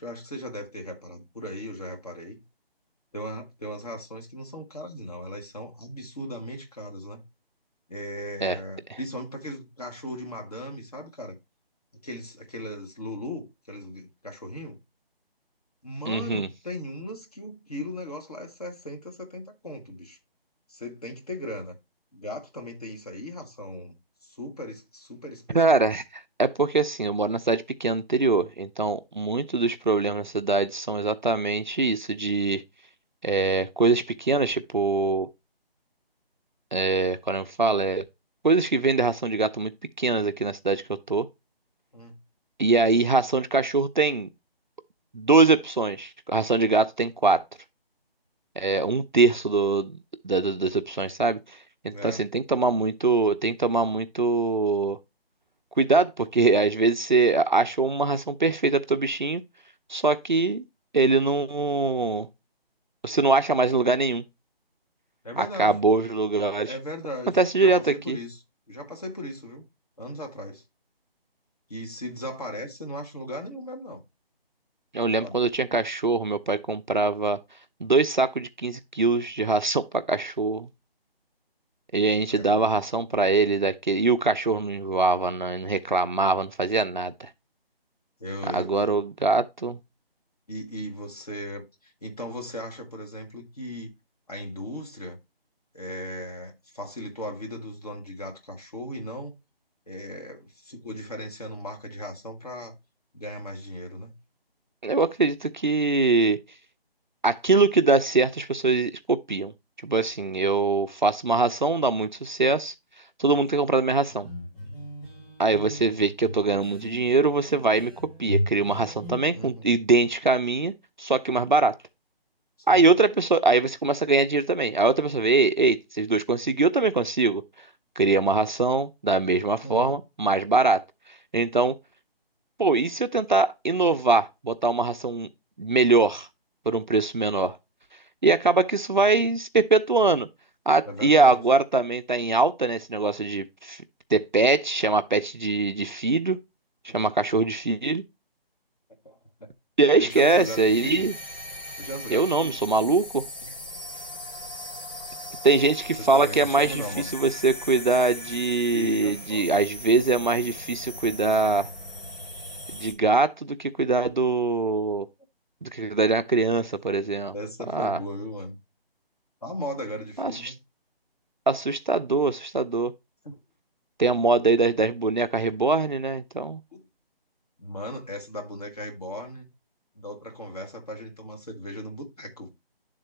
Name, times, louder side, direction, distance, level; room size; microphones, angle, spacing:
voice 1, 0.0-2.4 3.1-7.2 7.9-11.4 12.0-14.8 15.8-20.2 20.7-21.8 22.1-23.9 24.2-25.8 41.9-42.2 51.9-52.2 65.2-65.8 66.6-68.4 68.7-69.6 70.0-70.6 71.7-74.0 75.2-75.4 82.3-82.6 82.9-83.0 88.2-88.9 90.5-93.9 94.3-95.2 95.7-99.4 99.9-102.8 103.1-104.2 119.3-119.7 122.7-122.8 129.6-130.0 140.9-141.4 146.9-147.0 149.0-149.5 150.0-151.1 151.8-152.6 153.4-153.5 156.0-157.1 158.7-159.6 167.3-168.6 169.4-170.6 173.2-173.4 176.7-176.8 177.6-179.5 179.9-182.5, equal, 40° left, 1.3 m, -37 dB
voice 2, 16.1-16.5 25.5-26.0 26.4-32.6 33.2-35.3 36.7-38.0 38.4-39.7 40.0-41.3 42.6-44.3 45.1-47.4 48.6-50.0 50.2-51.6 51.8-55.0 55.8-59.4 59.9-60.6 60.9-62.3 63.0-64.2 65.4-66.7 67.3-68.2 74.9-77.4 77.8-80.7 81.9-87.3 88.5-89.8 104.8-106.4 107.2-109.5 109.8-112.7 113.2-114.3 115.4-117.9 118.2-121.7 122.7-127.4 128.0-130.8 131.3-131.8 132.6-135.3 135.6-136.3 136.7-137.6 138.2-140.3 140.7-143.8 144.1-146.4 146.8-148.0 149.8-151.1 152.1-153.2 155.4-161.7 162.7-165.1 165.6-167.3 167.7-168.0 170.2-170.5 171.5-172.9 174.0-176.6, right 3 dB, 50° right, 0.4 m, -23 dB
sound 1, 114.1-119.4, left 1 dB, 5° left, 3.3 m, -34 dB
sound 2, 150.1-162.9, left 1 dB, 65° left, 3.4 m, -39 dB
10.5 x 3.7 x 3.2 m
figure-of-eight pair, 180°, 30 cm